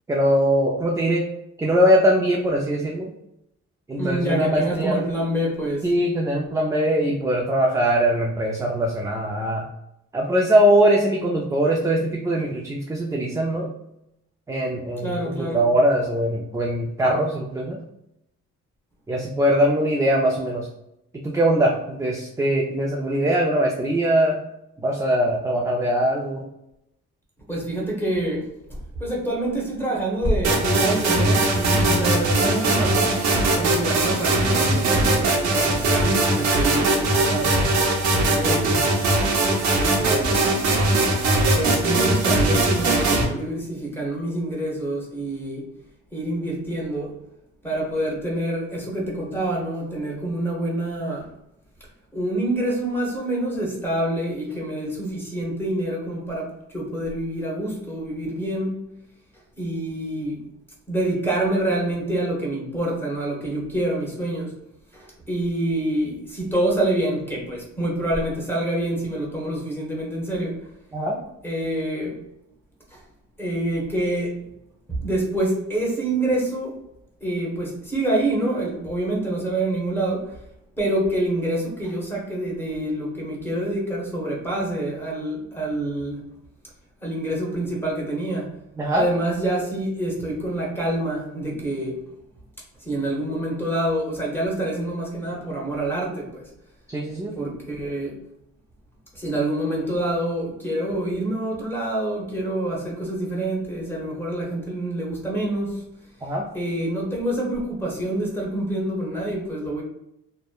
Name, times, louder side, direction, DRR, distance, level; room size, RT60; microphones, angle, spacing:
voice 1, 0.1-1.3 1.6-3.1 3.9-5.0 5.8-9.6 10.1-13.7 14.5-17.8 19.1-20.7 21.1-24.4 24.8-26.4 70.9-71.2 88.8-89.1 96.9-97.3 106.2-106.5, equal, 10° right, -1 dB, 0.3 m, -21 dB
voice 2, 3.9-5.9 15.0-15.6 27.5-33.1 33.5-37.8 38.1-39.0 39.7-40.4 41.5-45.7 46.1-47.2 47.6-51.3 52.1-58.9 59.6-60.5 60.9-64.5 64.9-70.7 71.4-72.2 72.9-73.0 73.4-74.4 75.0-76.8 77.2-80.4 80.8-86.3 87.0-88.6 88.9-92.0 92.8-96.5 97.3-98.2 99.1-105.8 106.5-109.8, right 1 dB, 5° left, -3 dB, 1.0 m, -27 dB
sound 1, 30.4-43.2, right 2 dB, 70° right, 0.8 m, -20 dB
3.0 x 2.1 x 2.3 m, 0.83 s
cardioid pair, 90°, 30 cm